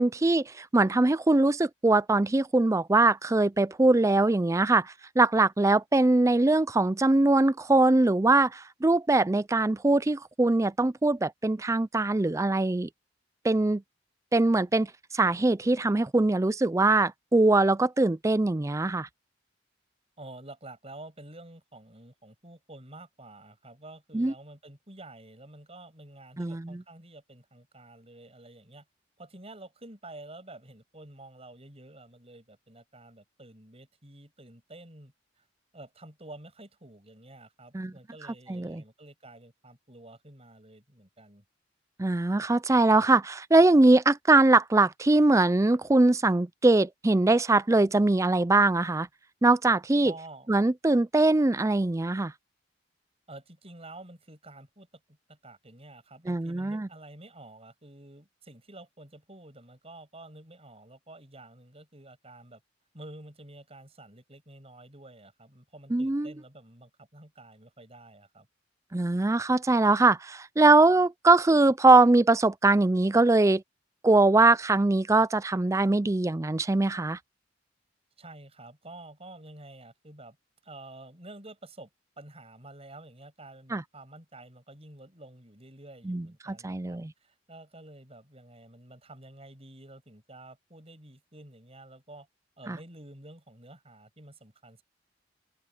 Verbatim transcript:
ที่เหมือนทำให้คุณรู้สึกกลัวตอนที่คุณบอกว่าเคยไปพูดแล้วอย่างเงี้ยค่ะหลักๆแล้วเป็นในเรื่องของจำนวนคนหรือว่ารูปแบบในการพูดที่คุณเนี่ยต้องพูดแบบเป็นทางการหรืออะไรเป็นเป็นเหมือนเป็นสาเหตุที่ทำให้คุณเนี่ยรู้สึกว่ากลัวแล้วก็ตื่นเต้นอย่างเงี้ยค่ะอ๋อหลักๆแล้วเป็นเรื่องของของผู้คนมากกว่าอะครับก็คืออือฮึแล้วมันเป็นผู้ใหญ่แล้วมันก็เป็นงานที่แบบค่อนข้างที่จะเป็นทางการเลยอะไรอย่างเงี้ยพอทีเนี้ยเราขึ้นไปแล้วแบบเห็นคนมองเราเยอะๆอะมันเลยแบบเป็นอาการแบบตื่นเวทีตื่นเต้นเอ่อทำตัวไม่ค่อยถูกอย่างเงี้ยอะครับอามันก็เลเข้ายใจยังไงเลย มันก็เลยกลายเป็นความกลัวขึ้นมาเลยเหมือนกัน อาเข้าใจแล้วค่ะแล้วอย่างงี้อาการหลักๆที่เหมือนคุณสังเกตเห็นได้ชัดเลยจะมีอะไรบ้างอะคะนอกจากที่ก็เหมือนตื่นเต้นอะไรอย่างเงี้ยค่ะเออจริงๆแล้วมันคือการพูดตะกุกตะกักอย่างเงี้ยครับบางทีมันนึกอาอะไรไม่ออกอะคือสิ่งที่เราควรจะพูดแต่มันก็ก็นึกไม่ออกแล้วก็อีกอย่างหนึ่งก็คืออาการแบบมือมันจะมีอาการสั่นเล็กๆน้อยๆด้วยอะครับพอมันอืตื่นเต้นแล้วแบมบมันบังคับร่างกายไม่ค่อยได้อะครับ อาเข้าใจแล้วค่ะแล้วก็คือพอมีประสบการณ์อย่างงี้ก็เลยกลัวว่าครั้งนี้ก็จะทำได้ไม่ดีอย่างงั้นใช่ไหมคะใช่ครับก็ก็ยังไงอะคือแบบเอ่อเนื่องด้วยประสบปัญหามาแล้วอย่างเงี้ยกลายเป็นแบค่ะบความมั่นใจมันก็ยิ่งลดลงอยู่เรื่อยๆอยู่เหมือนอืมเข้ากันน่ะครับใจเลยก็ก็เลยแบบยังไงมันมันทำยังไงดีเราถึงจะพูดได้ดีขึ้นอย่างเงี้ยแล้วก็เอ่อค่ะ ไม่ลืมเรื่องของเนื้อหาที่มันสำคัญ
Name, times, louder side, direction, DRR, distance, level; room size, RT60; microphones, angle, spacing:
voice 1, 0.0-12.9 13.4-13.8 14.3-19.1 24.1-24.3 26.4-26.8 37.7-37.9 38.5-38.8 42.0-49.1 49.4-50.1 50.5-52.3 56.3-56.9 65.9-66.3 68.9-73.6 74.0-77.2 83.7-83.8 86.1-87.1 92.7-92.8, right 2 dB, 15° right, 0.4 m, -22 dB
voice 2, 20.2-28.8 29.2-35.5 35.7-41.4 50.0-50.5 53.3-62.6 62.9-68.5 78.2-80.4 80.6-81.9 82.2-92.3 92.6-94.8, right 2 dB, 30° right, 7.6 m, -49 dB
open air
head